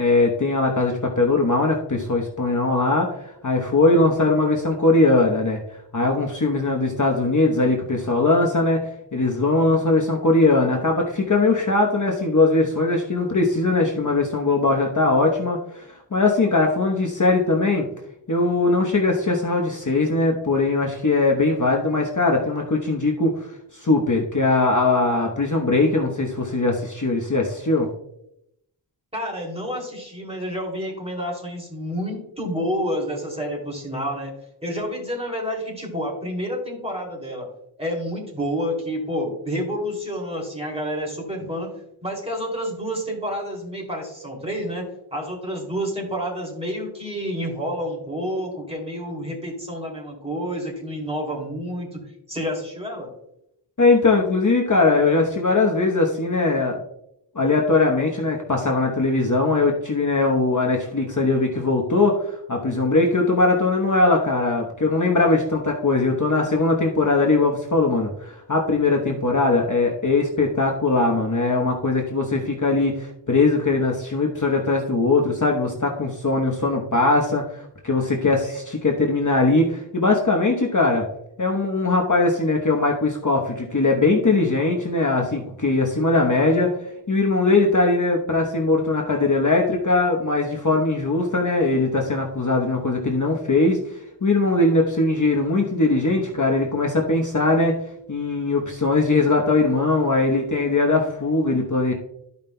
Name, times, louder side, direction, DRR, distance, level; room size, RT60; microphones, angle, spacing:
voice 1, 0.0-5.6 5.9-17.9 18.3-27.9 53.8-56.8 57.3-81.0 81.4-86.7 87.1-93.8 94.2-97.7 98.1-101.9, left 3 dB, 40° left, 1 dB, 1.0 m, -20 dB
voice 2, 29.1-34.3 34.6-37.5 37.8-41.7 42.0-52.0 52.3-53.1, equal, 10° right, -1 dB, 2.6 m, -29 dB
13.5 x 5.4 x 2.2 m, 0.79 s
wide cardioid pair, 70°, 48 cm